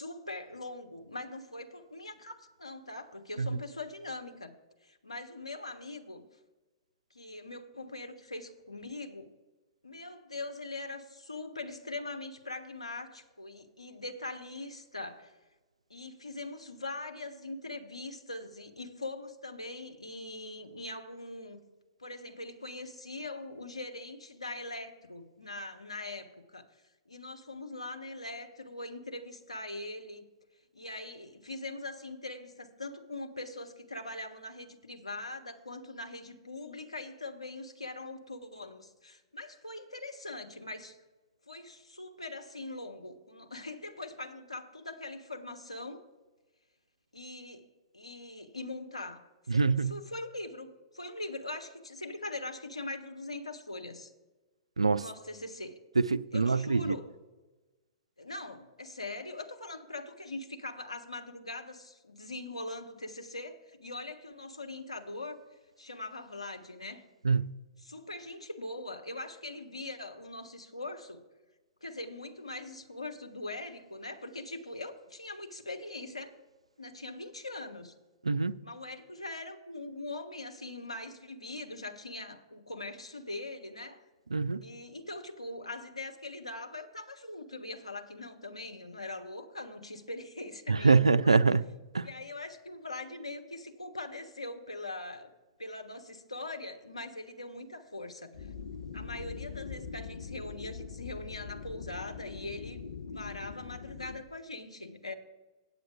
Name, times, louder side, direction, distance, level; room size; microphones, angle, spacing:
voice 1, 0.0-6.3 7.1-9.3 9.8-15.3 15.9-21.6 22.0-26.6 27.1-30.2 30.7-41.0 41.5-46.0 47.1-47.7 47.9-54.1 54.9-55.8 56.3-57.1 58.2-65.4 65.8-67.0 67.8-71.2 71.8-76.3 76.8-78.0 78.6-84.0 84.6-91.4 92.0-95.3 95.6-98.3 98.9-105.1, left 2 dB, 80° left, 1.0 m, -42 dB
voice 2, 49.5-49.9 54.8-55.1 56.0-57.0 67.2-67.5 78.2-78.6 84.3-84.6 90.7-91.6 91.9-92.1, right 4 dB, 80° right, 0.3 m, -25 dB
sound 1, 98.3-104.2, left 5 dB, 60° left, 0.9 m, -42 dB
9.0 x 6.8 x 6.2 m
figure-of-eight pair, 110°, 3 cm